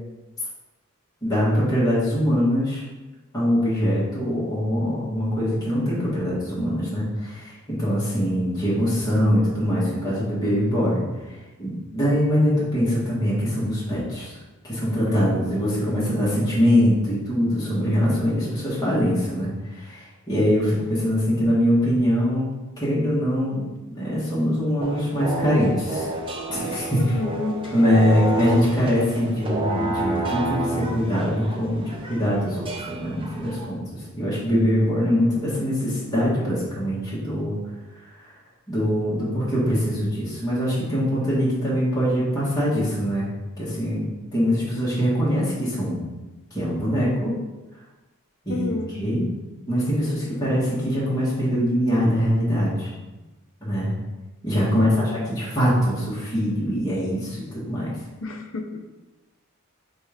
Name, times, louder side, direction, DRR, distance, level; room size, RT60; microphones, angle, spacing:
voice 1, 1.2-2.8 3.3-11.0 11.6-14.3 14.6-22.5 22.8-26.1 26.5-27.0 27.7-33.8 34.2-37.6 38.7-43.3 43.6-46.1 46.5-47.3 48.4-48.7 48.9-49.2 49.7-52.9 53.6-53.9 54.4-54.9 55.4-57.9, equal, 15° left, -9 dB, 1.2 m, -23 dB
sound 1, 24.8-33.7, right 2 dB, 25° right, 0.5 m, -30 dB
voice 2, 27.0-27.8 48.5-48.9 54.7-55.2 58.2-58.9, left 2 dB, 60° left, 5 dB, 0.5 m, -29 dB
4.3 x 3.6 x 3.3 m, 1.1 s
head